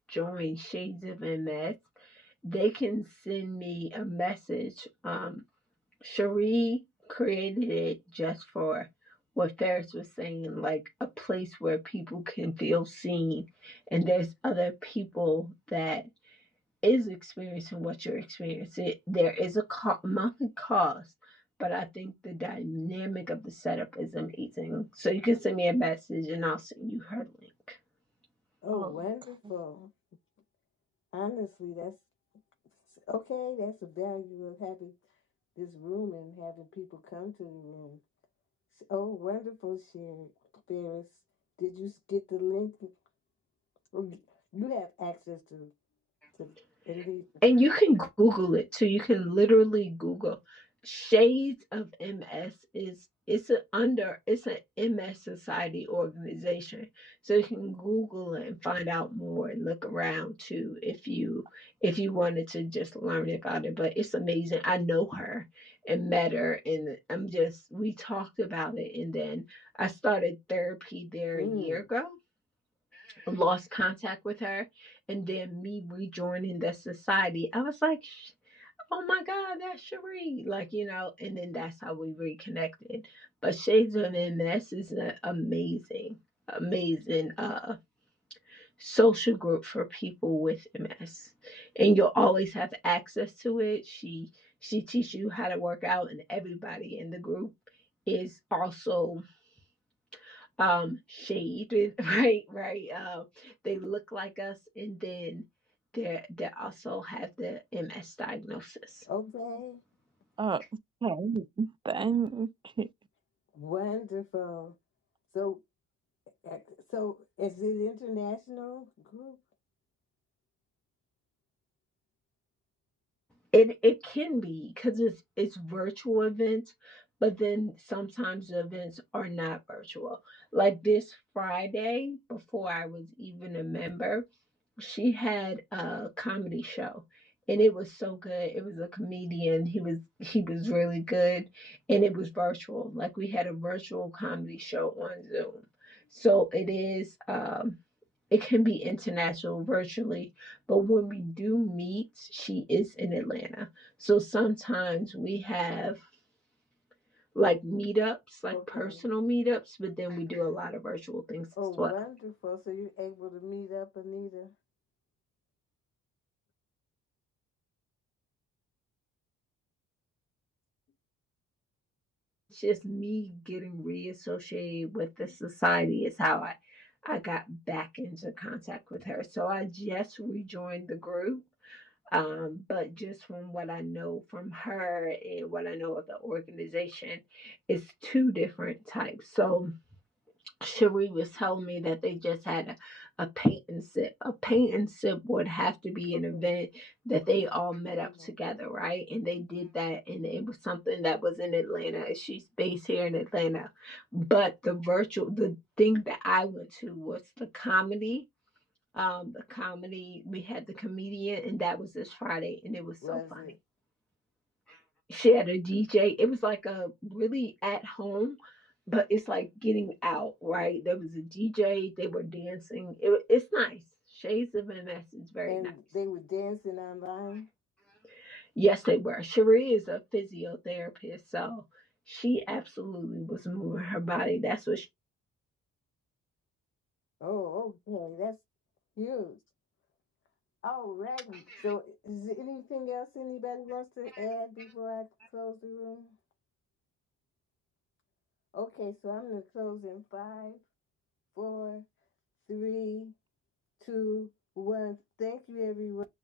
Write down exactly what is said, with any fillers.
join Shades of M S, they can send me a message. Um, Cherie created it just for what Ferris was saying, like a place where people can feel seen. And there's other people that is experiencing what you're experiencing. There is a co- monthly cost, but I think the dynamic of the setup is amazing. So you can send me a message and I'll send you her link. Oh, wonderful. Honestly, that's okay. That's the value of having this room and having people come to the room. Oh, wonderful, Sherry. Ferris, did you get the link? You have access to, to anything. And you can Google it too. You can literally Google Shades of M S. Is it's a under it's an M S Society organization. So you can Google it and find out more and look around too if you if you wanted to just learn about it. But it's amazing. I know her and met her, and I'm just we talked about it, and then I started therapy there a Mm. year ago. I lost contact with her, and then me rejoining the society, I was like, "Sh- oh my God, that's Cherie," like, you know, and then that's how we reconnected. But Shades of M S is an amazing, amazing uh social group for people with M S, and you'll always have access to it. She she teaches you how to work out, and everybody in the group is also um shaded, right, right. Um, they look like us, and then they they also have the M S diagnosis. Okay, Oh, okay. Thank you. wonderful. So, uh, so is it international group? It it can be because it's it's virtual events, but then sometimes the events are not virtual. Like this Friday, before I was even a member, she had a comedy show, and it was so good. It was a comedian. He was he was really good, and it was virtual. Like we had a virtual comedy show on Zoom. So it is um it can be international virtually, but when we do meet, she is in Atlanta. So sometimes we have like meetups, like Okay. personal meetups, but then we do a lot of virtual things as Oh, well. wonderful. So you're able to meet up, Anita? It's just me getting reassociated with the society is how I I got back into contact with her. So I just rejoined the group. Um, but just from what I know from her and what I know of the organization, it's two different types. So Cherie was telling me that they just had a, a paint and sip. A paint and sip would have to be an Okay. event that they all met up Mhm. together, right? And they did that, and it was something that was in Atlanta. She's based here in Atlanta. But the virtual, the thing that I went to was the comedy. Um, the comedy, we had the comedian, and that was this Friday, and it was so Was funny. it? She had a D J. It was like a really at home, but it's like getting out, right? There was a D J. They were dancing. It, it's nice. Shades of M S is very And nice. they were dancing online? Yes, they were. Cherie is a physiotherapist, so she absolutely was moving her body. That's what she, Oh, okay. That's huge. All righty. So is there anything else anybody wants to add before I close the room? Okay, so I'm going to close in five, four, three, two, one. Thank you, everyone.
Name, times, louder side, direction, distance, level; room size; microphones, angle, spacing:
voice 1, 0.1-1.7 2.0-5.4 6.0-6.8 7.1-8.9 9.4-16.4 16.8-27.3 27.7-27.8 47.4-53.0 53.3-72.1 72.9-86.2 86.5-87.8 88.5-97.5 98.1-99.3 100.1-105.4 105.9-109.0 123.5-134.2 134.8-137.2 137.5-147.8 148.3-156.1 157.3-161.5 161.8-161.9 172.5-189.7 190.6-208.2 208.9-213.2 214.7-214.8 215.1-218.5 218.9-223.8 224.1-225.6 228.1-231.6 232.1-234.9 241.6-241.7 244.1-244.2, equal, 5° left, 0.8 m, -30 dB
voice 2, 28.6-29.9 31.1-32.0 33.1-34.9 35.6-38.0 38.7-40.3 40.7-41.1 41.6-42.9 43.9-44.2 44.5-45.7 46.4-46.5 46.9-47.2 71.3-71.9 109.1-109.8 113.5-114.7 115.3-115.6 116.4-116.6 116.9-119.4 158.5-159.1 161.6-164.5 196.1-196.5 198.0-198.3 213.0-213.6 225.5-227.5 237.2-238.4 239.0-239.4 240.6-245.1 245.3-246.1 248.5-250.6 251.4-251.8 252.5-253.1 253.8-254.3 254.6-256.0, left 6 dB, 40° left, 0.5 m, -36 dB
voice 3, 111.0-112.5 112.8-112.9, right 6 dB, 15° right, 0.4 m, -30 dB
7.0 x 2.4 x 2.5 m
cardioid pair, 90°, 30 cm